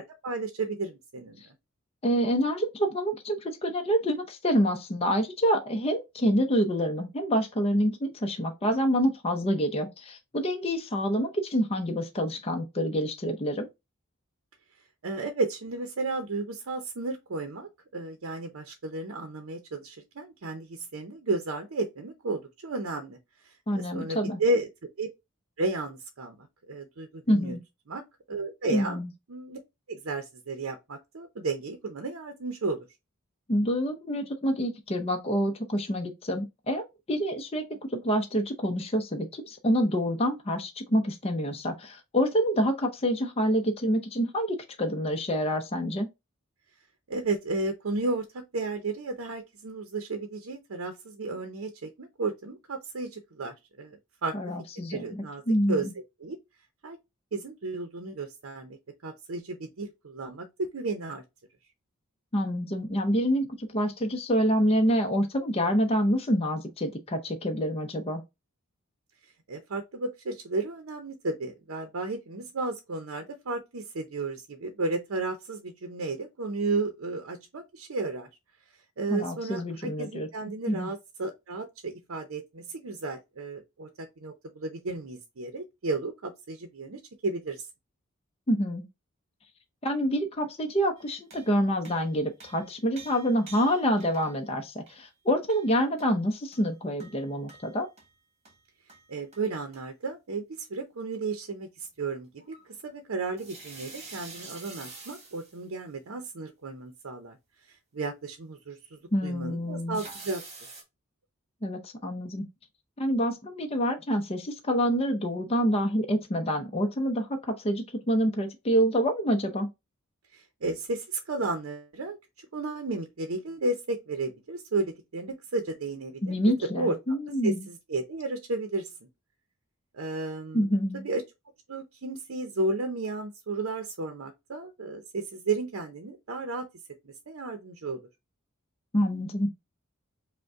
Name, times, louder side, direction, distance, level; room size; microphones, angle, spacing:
voice 1, 0.0-1.4 15.0-24.7 25.0-25.1 25.6-27.6 27.9-28.0 28.3-29.0 29.3-29.6 29.9-32.9 47.1-54.3 54.9-55.4 55.7-55.9 56.2-56.4 56.8-57.0 57.3-58.8 59.0-61.2 69.5-78.3 79.0-87.7 99.1-107.4 107.7-110.4 120.3-126.9 127.4-128.9 129.9-130.7 130.9-131.2 131.7-136.7 137.0-138.0, right 3 dB, 70° right, 0.6 m, -33 dB
voice 2, 2.0-13.7 23.7-24.4 27.3-27.6 28.7-29.1 33.5-37.7 37.9-46.1 54.3-55.2 55.5-55.9 62.3-68.2 79.1-80.3 80.7-80.9 88.5-88.8 89.8-97.9 109.1-110.0 111.6-112.5 113.0-119.7 126.2-127.7 130.5-131.1 138.9-139.5, equal, 30° left, 0.6 m, -27 dB
sound 1, 91.0-94.4 94.9-95.0 95.5-96.1 96.5-98.1 98.5-98.6 98.9-99.5 99.7-99.8 102.4-102.6 103.4-105.6 109.9-110.8, right 4 dB, 30° right, 1.4 m, -47 dB
5.2 x 2.2 x 3.5 m
head